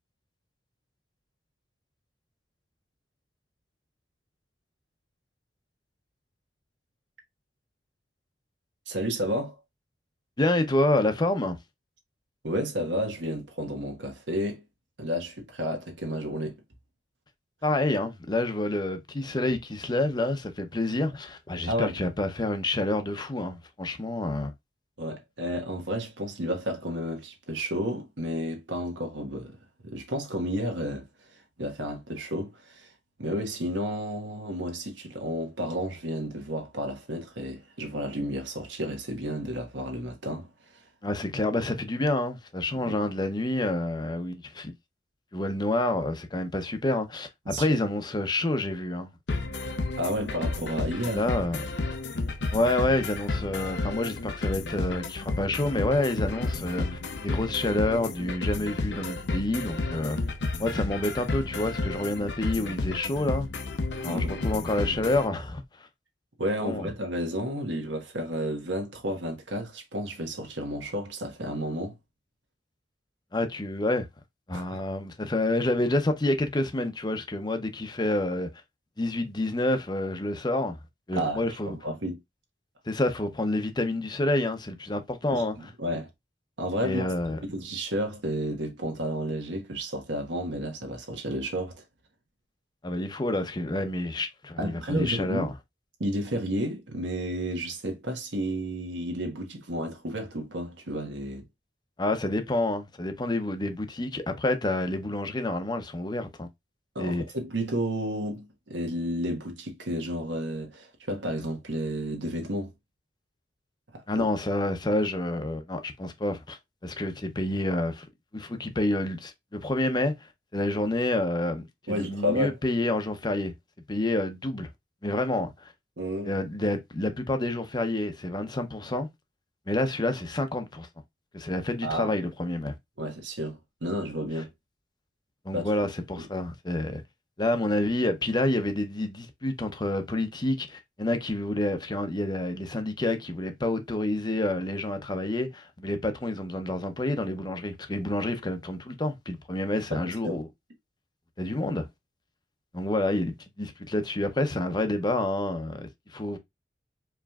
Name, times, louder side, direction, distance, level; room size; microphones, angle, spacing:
voice 1, 8.9-9.6 12.4-14.6 15.0-16.6 21.7-22.0 25.0-29.6 29.8-31.1 31.6-32.9 33.2-40.5 42.7-42.9 47.4-47.8 50.0-51.2 64.1-64.5 66.4-71.9 74.5-74.8 81.1-82.2 85.3-86.1 86.6-91.8 94.6-95.5 96.0-101.4 106.9-112.7 113.9-114.2 121.9-122.6 126.0-126.4 131.8-132.1 133.0-134.5 135.5-135.6 136.2-136.3 149.9-150.4, equal, 90° right, 1.4 m, -32 dB
voice 2, 10.4-11.6 17.6-24.5 41.0-44.7 45.3-47.3 47.6-49.1 51.1-51.6 52.5-60.2 60.6-63.5 64.0-65.6 66.6-66.9 73.3-74.1 74.5-78.5 79.0-80.8 81.1-81.8 82.9-85.5 86.8-87.4 92.8-95.5 102.0-106.5 107.0-107.2 114.1-118.1 118.3-123.5 123.9-124.7 125.0-125.7 126.2-129.1 129.7-130.9 131.3-132.7 135.4-137.0 137.4-150.5 151.4-151.9 152.7-156.4, left 1 dB, 25° left, 0.7 m, -28 dB
sound 1, 49.3-65.3, left 3 dB, 70° left, 0.6 m, -32 dB
4.8 x 3.1 x 2.3 m
head